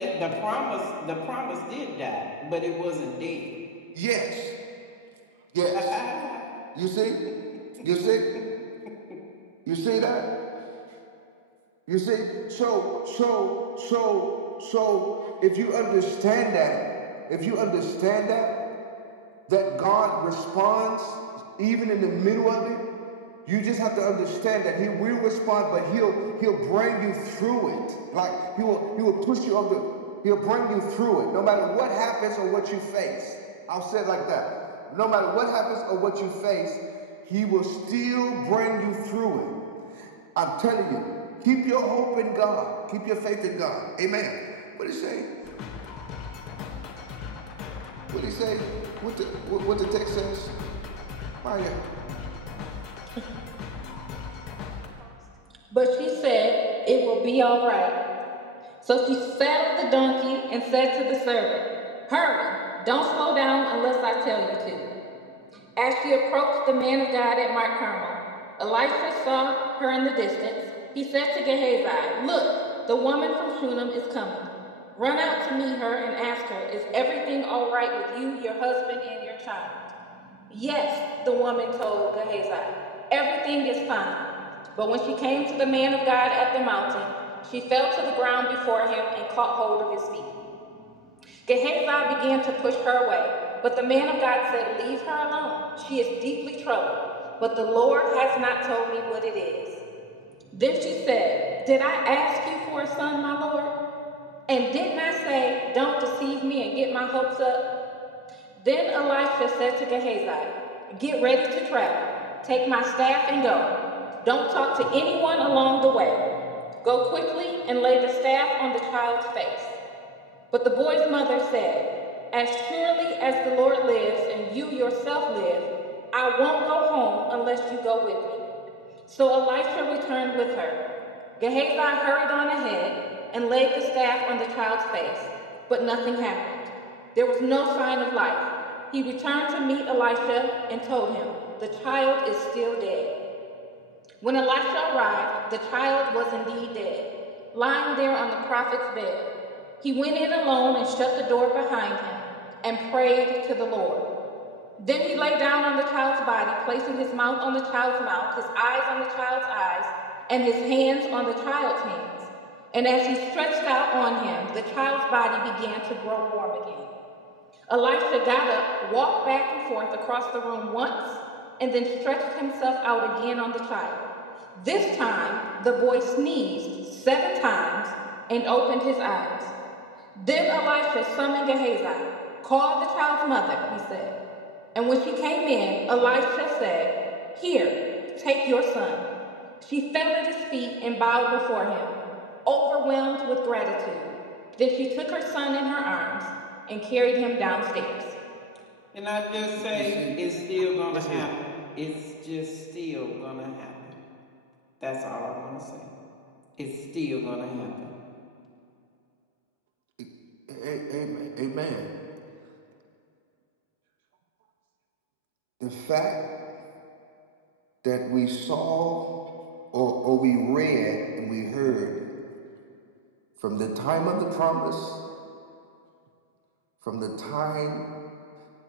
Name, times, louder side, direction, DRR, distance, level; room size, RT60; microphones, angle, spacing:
voice 1, 0.0-3.6 5.7-6.7 7.8-7.9 8.3-8.4 9.1-9.2 198.9-201.9 202.2-203.9 204.8-205.9 206.6-207.9, left 2 dB, 5° left, -4 dB, 2.5 m, -31 dB
voice 2, 3.9-4.5 5.5-5.8 6.7-7.2 7.8-8.3 9.7-10.3 11.9-14.3 14.6-16.8 17.3-18.5 19.5-21.2 21.6-22.8 23.5-27.8 28.1-29.8 30.2-33.4 33.7-34.5 34.9-36.8 37.3-39.5 40.0-41.0 41.4-44.3 44.8-45.3 48.1-48.7 49.0-50.5 51.4-51.8 199.7-200.1 200.9-201.2 210.5-211.9 215.6-216.2 217.8-219.1 219.7-221.9 223.4-225.0 226.9-227.9, right 7 dB, 55° right, 4 dB, 1.4 m, -25 dB
sound 1, 45.4-54.9, left 5 dB, 35° left, 1.8 m, -37 dB
voice 3, 55.7-56.6 56.8-57.9 58.9-61.6 62.1-62.6 62.9-64.8 65.8-68.2 68.6-70.5 71.0-72.5 72.9-74.4 75.0-79.7 80.5-81.0 81.3-82.7 83.1-84.3 84.8-87.1 87.4-90.2 91.3-93.3 93.6-97.0 97.4-99.6 100.5-101.4 101.7-103.7 104.5-107.6 108.6-110.5 110.9-112.1 112.4-113.7 114.3-116.2 116.8-119.6 120.6-121.8 122.3-125.6 126.1-128.4 129.2-130.8 131.4-132.9 133.3-135.1 135.7-136.6 137.2-138.4 138.9-141.3 141.6-143.1 144.2-147.0 147.5-149.2 149.8-152.2 152.6-154.0 154.8-158.3 158.5-159.8 160.3-162.1 162.7-166.8 167.7-170.9 171.6-174.1 174.6-176.7 176.9-177.8 178.3-179.4 180.2-182.1 182.4-184.1 184.8-186.9 187.4-187.7 188.2-189.1 189.6-191.9 192.5-194.1 194.6-196.2 196.7-198.0, right 2 dB, 15° right, -1 dB, 1.7 m, -24 dB
24.0 x 18.5 x 3.3 m, 2.5 s
supercardioid pair, 170°, 0 cm